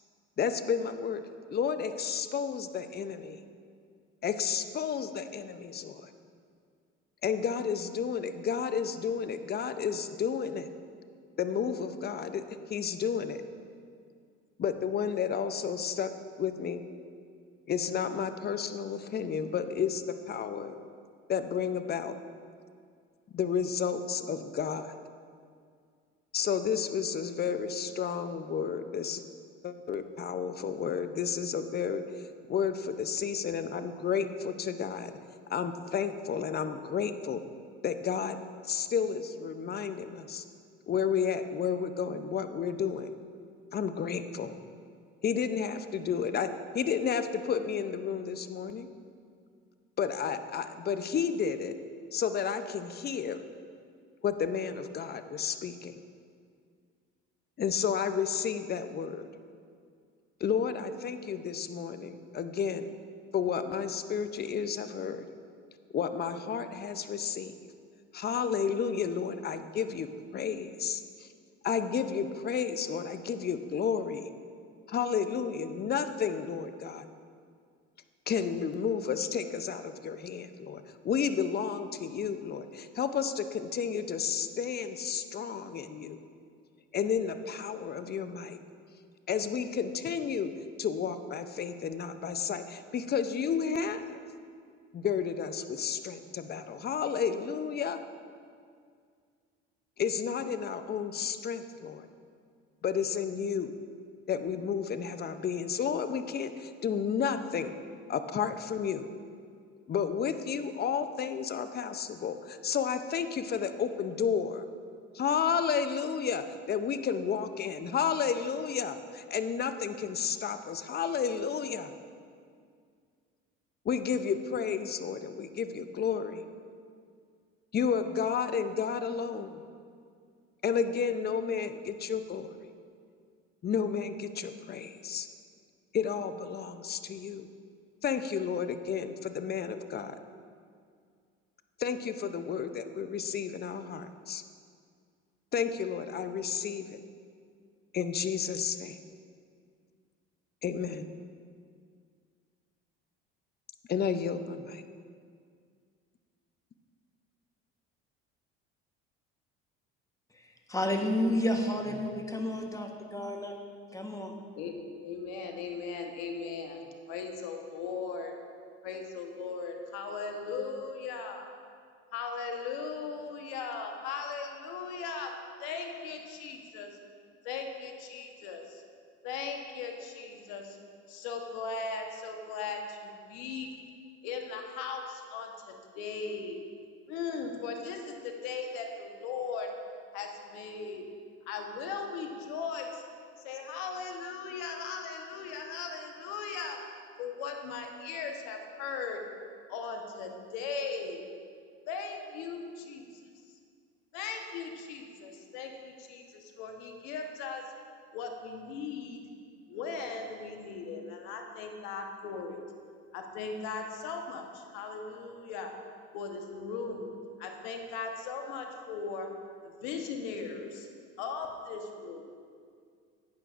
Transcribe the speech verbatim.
That's been my word. Lord, expose the enemy. Expose the enemies, Lord. And God is doing it. God is doing it. God is doing it. The move of God, he's doing it. But the one that also stuck with me, it's not my personal opinion, but it's the power that bring about the results of God. So this was a very strong word. This is a very powerful word. This is a very word for the season. And I'm grateful to God. I'm thankful and I'm grateful that God still is reminding us where we're at, where we're going, what we're doing. I'm grateful. He didn't have to do it. I, he didn't have to put me in the room this morning, but I, I, but he did it so that I can hear what the man of God was speaking. And so I received that word. Lord, I thank you this morning again for what my spiritual ears have heard, what my heart has received. Hallelujah, Lord. I give you praise. I give you praise, Lord. I give you glory. Hallelujah. Nothing, Lord God, can remove us, take us out of your hand, Lord. We belong to you, Lord. Help us to continue to stand strong in you and in the power of your might as we continue to walk by faith and not by sight, because you have girded us with strength to battle. Hallelujah. It's not in our own strength, Lord, but it's in you that we move and have our beings. Lord, we can't do nothing apart from you. But with you, all things are possible. So I thank you for the open door. Hallelujah. That we can walk in. Hallelujah. And nothing can stop us. Hallelujah. We give you praise, Lord, and we give you glory. You are God and God alone. And again, no man gets your glory. No man gets your praise. It all belongs to you. Thank you, Lord, again for the man of God. Thank you for the word that we receive in our hearts. Thank you, Lord. I receive it in Jesus' name. Amen. And I yield my mic. Hallelujah, hallelujah. Come on, Doctor Garner. Come on. Amen, amen, amen. Praise the Lord. Praise the Lord. Hallelujah. Hallelujah. Hallelujah. Thank you, Jesus. Thank you, Jesus. Thank you, Jesus. So glad, so glad to be in the house on today. Mm, for this is the day that the Lord has made. I will rejoice. Say hallelujah, hallelujah, hallelujah for what my ears have heard on today. Thank you, Jesus. Thank you, Jesus. Thank you, Jesus, for he gives us what we need when we need it. And I thank God for it. I thank God so much. Hallelujah. For this room. I thank God so much for the visionaries of this room.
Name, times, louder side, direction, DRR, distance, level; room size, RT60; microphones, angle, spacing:
voice 1, 0.4-1.2 1.5-3.4 4.2-6.1 7.2-10.7 11.4-12.4 12.7-13.4 14.6-16.1 16.4-16.8 17.7-20.7 21.3-22.1 23.3-24.9 26.3-29.2 29.6-32.0 32.5-35.1 35.5-37.4 37.8-40.4 40.9-43.1 43.7-44.5 45.2-46.5 46.7-48.9 50.0-51.7 52.1-53.4 54.2-56.0 57.6-59.3 60.4-62.9 63.3-65.2 65.9-67.5 68.1-70.1 70.3-71.3 71.6-74.3 74.9-77.0 78.3-86.2 86.9-88.6 89.3-90.5 90.8-94.2 94.9-98.0 100.0-102.1 102.8-103.7 104.3-107.7 108.1-109.1 109.9-114.6 115.1-121.9 123.9-126.4 127.7-129.6 130.6-132.6 133.6-135.3 135.9-137.5 138.0-140.2 141.8-144.4 145.5-147.0 147.9-149.0 150.6-151.0 153.9-154.8, left 7 dB, 30° left, 10 dB, 0.6 m, -31 dB
voice 2, 160.3-163.5 163.9-164.3, left 1 dB, 10° left, 3 dB, 1.1 m, -31 dB
voice 3, 165.0-168.3 168.8-171.5 172.1-175.3 175.6-176.9 177.4-178.8 179.2-180.8 181.1-183.7 184.2-186.7 187.1-189.7 190.1-191.0 191.5-193.0 193.4-196.8 197.2-199.2 199.7-201.2 201.9-203.1 204.1-207.6 208.1-209.2 209.7-212.6 213.1-215.7 216.1-217.1 217.4-219.3 219.8-220.9 221.2-222.2, left 5 dB, 75° left, 4 dB, 1.1 m, -38 dB
11.0 x 8.8 x 2.5 m, 2.1 s
hypercardioid pair, 70°, 32 cm